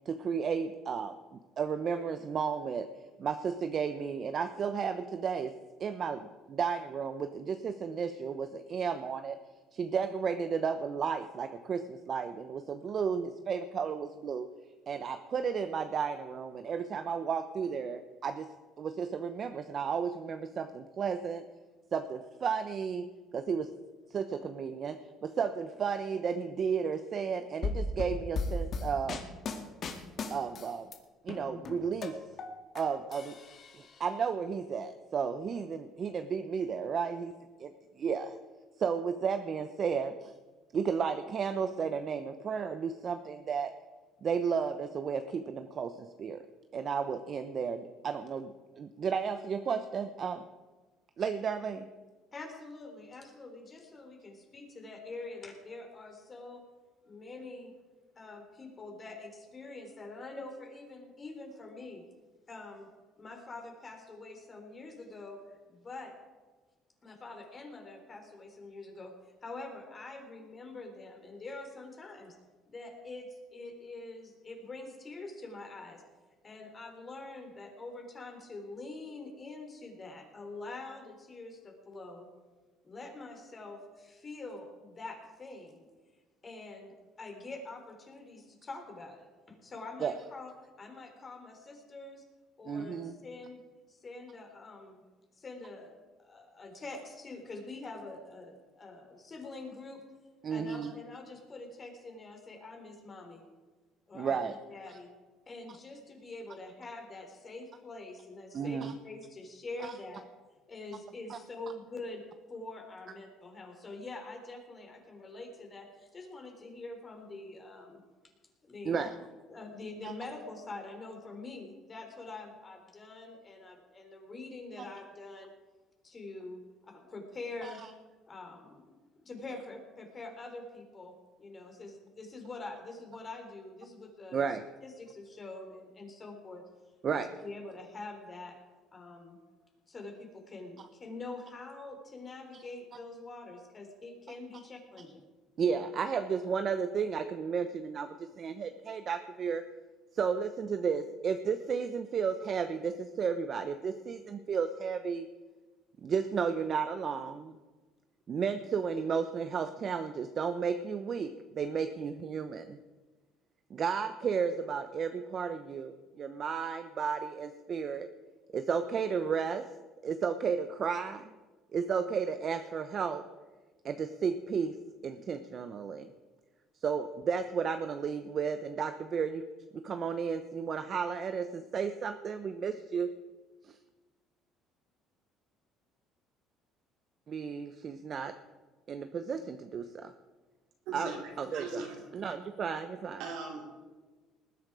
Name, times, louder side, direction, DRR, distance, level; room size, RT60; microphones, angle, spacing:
voice 1, 0.1-2.9 3.2-5.5 5.8-9.4 9.7-14.5 14.9-18.5 18.8-21.4 21.9-23.7 24.1-29.2 30.3-30.9 31.2-32.2 32.7-33.4 33.7-37.3 37.6-38.4 38.8-40.3 40.7-43.7 44.2-46.5 46.7-50.5 51.2-51.9 90.0-90.1 92.7-93.2 100.4-100.9 104.1-104.6 108.5-109.0 109.8-109.9 111.3-111.4 118.8-119.2 120.0-120.1 124.8-124.9 127.6-127.7 134.3-134.6 137.0-137.3 145.6-149.6 150.1-155.3 156.0-157.6 158.3-162.8 163.7-168.1 168.5-169.7 170.0-171.3 171.7-173.2 173.8-174.8 175.0-176.1 176.8-179.4 179.7-183.1 183.6-183.8 187.3-188.4 188.9-190.1 190.9-191.1 191.4-191.8 192.1-193.2, right 6 dB, 45° right, 9 dB, 0.8 m, -33 dB
sound 1, 27.6-31.0 31.3-32.8 33.1-34.0, left 3 dB, 45° left, 2.0 m, -36 dB
voice 2, 52.3-56.6 57.1-57.7 58.2-62.0 62.5-62.9 63.2-66.1 67.0-69.2 69.4-72.3 72.7-76.0 76.4-82.3 82.8-85.9 86.4-92.2 92.6-93.0 93.2-93.6 93.9-95.0 95.4-100.0 100.5-103.4 104.1-105.1 105.5-110.3 110.7-118.0 118.7-119.1 119.5-125.5 126.0-127.8 128.3-134.5 134.8-136.6 137.1-138.6 138.9-139.4 139.9-145.2, left 2 dB, 30° left, 3 dB, 3.7 m, -45 dB
voice 3, 190.9-192.0 193.2-193.7, right 3 dB, 80° right, 0 dB, 3.9 m, -40 dB
19.5 x 10.0 x 4.9 m, 1.3 s
cardioid pair, 105°, 0 cm